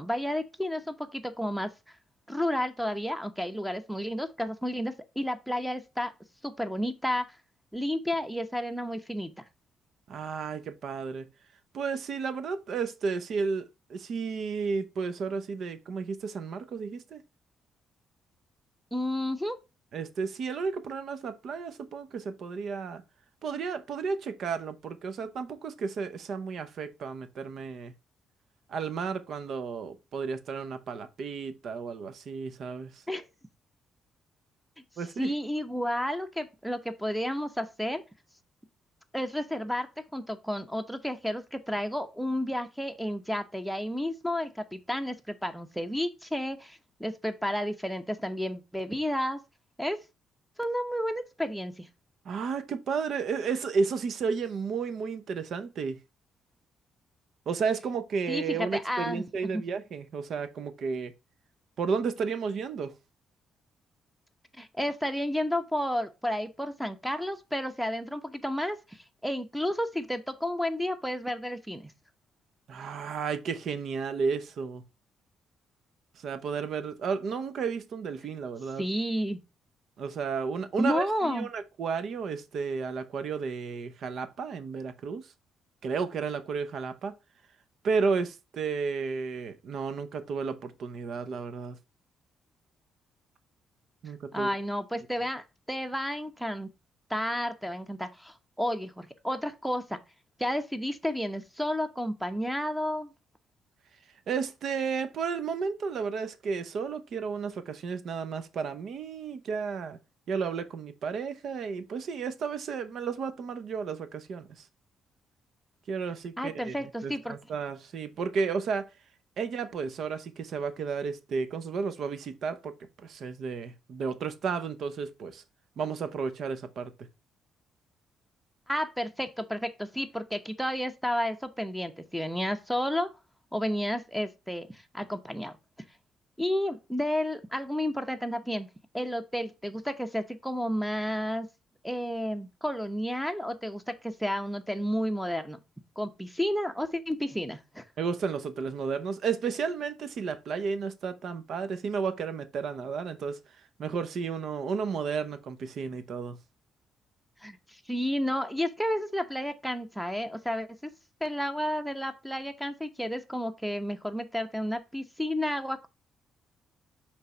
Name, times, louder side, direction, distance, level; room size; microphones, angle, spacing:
voice 1, 0.0-2.0 2.3-6.1 6.4-7.3 7.7-9.4 18.9-19.6 33.1-33.3 35.2-38.0 39.1-49.4 49.8-50.0 50.6-51.9 58.3-59.6 64.6-71.9 78.8-79.4 80.8-81.5 94.3-96.7 97.1-100.0 100.4-103.1 116.4-117.3 128.7-133.1 133.5-135.6 136.4-138.7 138.9-141.5 141.8-145.6 146.0-147.8 157.4-160.9 161.2-165.9, equal, ahead, 0.9 m, -31 dB
voice 2, 10.1-11.3 11.7-17.2 19.9-23.0 23.4-27.9 28.7-33.0 35.0-35.4 52.2-56.0 57.5-61.1 61.8-62.9 72.7-74.8 76.2-78.9 80.0-85.3 85.8-87.1 87.8-91.8 94.0-94.5 104.3-110.0 110.3-114.7 115.9-116.8 117.0-118.9 119.4-122.7 123.0-125.4 125.8-126.9 148.0-153.4 153.8-156.4, right 5 dB, 65° right, 0.8 m, -32 dB
5.3 x 3.4 x 5.2 m
cardioid pair, 90°, 0 cm